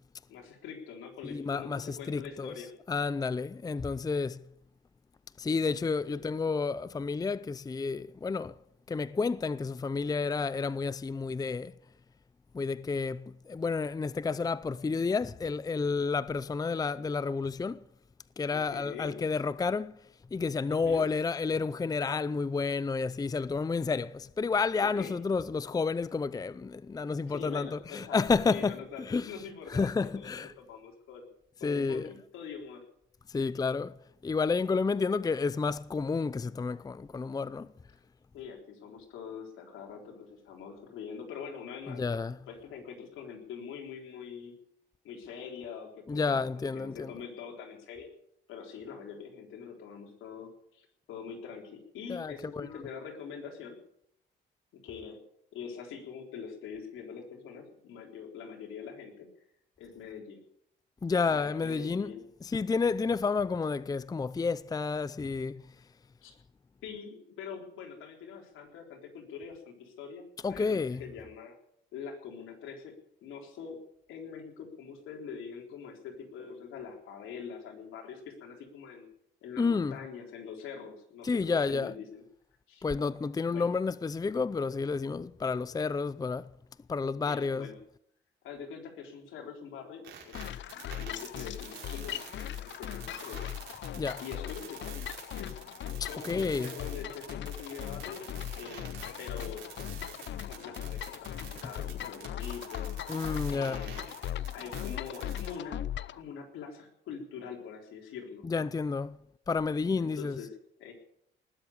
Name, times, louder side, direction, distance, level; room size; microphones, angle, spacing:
voice 1, 0.3-2.7 6.1-6.2 18.5-19.2 20.7-21.1 24.8-25.1 27.3-31.3 31.6-32.8 38.3-44.5 45.0-48.1 48.5-53.8 54.7-55.2 55.5-59.3 59.8-60.4 61.3-62.2 66.2-66.3 66.8-71.5 71.9-72.9 73.2-73.8 74.1-79.1 79.4-82.2 82.7-82.8 83.5-83.7 87.2-87.7 88.4-93.5 94.2-94.9 95.3-95.7 96.1-98.3 98.5-99.7 100.4-104.0 104.5-105.8 106.1-108.7 110.0-110.9, left 6 dB, 90° left, 3.9 m, -44 dB
voice 2, 1.2-2.5 2.9-4.4 5.4-8.5 8.9-11.7 12.5-17.8 18.4-20.0 20.3-29.3 29.7-30.5 31.6-32.1 33.3-34.0 34.2-37.7 41.9-42.4 46.1-47.1 52.1-52.7 61.0-62.1 62.4-65.7 70.4-71.0 79.6-80.0 81.2-81.9 82.8-86.5 86.9-87.7 94.0-94.2 96.0-96.7 103.1-103.9 108.4-109.2 109.5-110.4, left 4 dB, 20° left, 0.5 m, -30 dB
sound 1, 90.0-105.6, right 8 dB, 75° right, 5.3 m, -48 dB
sound 2, 90.3-106.2, left 11 dB, 65° left, 0.7 m, -39 dB
19.5 x 7.9 x 8.4 m
cardioid pair, 90°, 20 cm